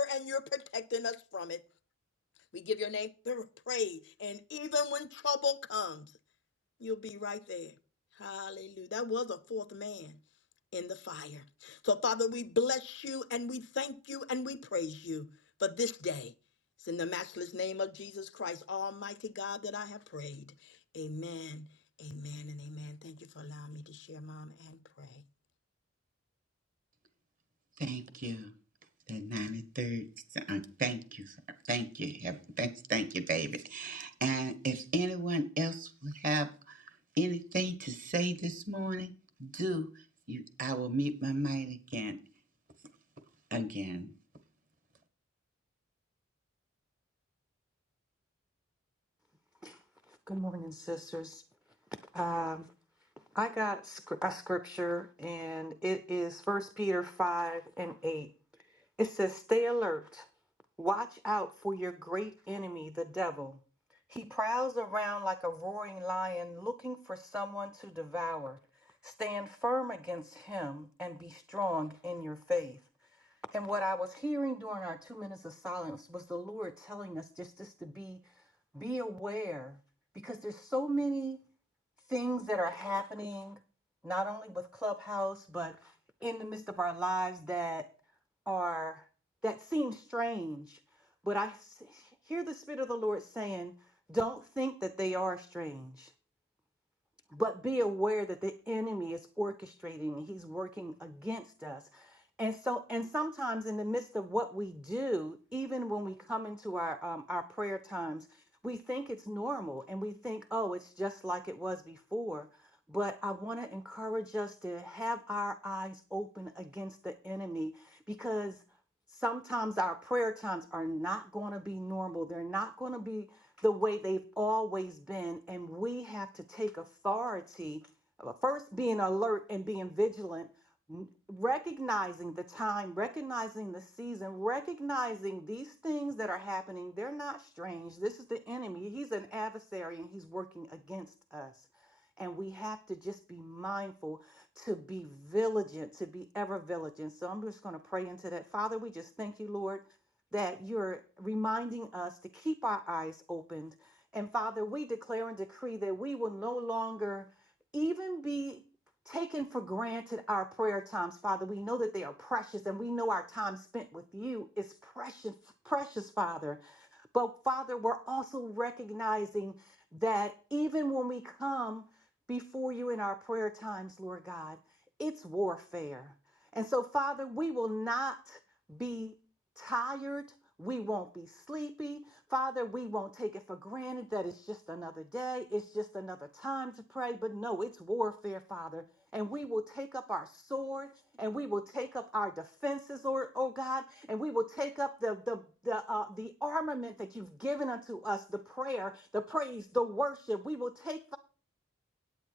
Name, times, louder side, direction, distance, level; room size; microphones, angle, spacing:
voice 1, 0.0-1.6 2.5-6.1 6.8-7.7 8.2-10.2 10.7-15.3 15.6-16.3 16.9-21.7 22.0-25.2, left 5 dB, 65° left, 0.6 m, -36 dB
voice 2, 27.8-28.5 29.1-30.1 30.3-31.4 31.6-36.8 37.2-39.1 39.4-39.9 40.3-42.2 43.5-44.1, right 1 dB, 45° right, 1.3 m, -34 dB
voice 3, 50.1-51.4 52.1-52.7 53.3-58.3 59.0-60.3 60.8-63.6 64.1-68.6 69.0-72.8 73.5-78.2 78.7-79.8 80.1-81.4 82.1-83.6 84.0-85.9 86.2-87.9 88.5-89.0 89.4-90.8 91.2-93.7 94.1-96.1 97.3-112.5 112.9-118.6 119.1-127.9 128.2-130.5 130.9-141.5 142.2-149.8 150.3-157.3 157.7-158.6 159.1-171.8 172.3-174.6 175.0-176.1 176.5-178.4 178.7-179.1 179.6-180.3 180.6-188.9 189.1-190.9 191.2-201.2, equal, 5° right, 0.5 m, -36 dB
10.0 x 8.8 x 4.6 m
head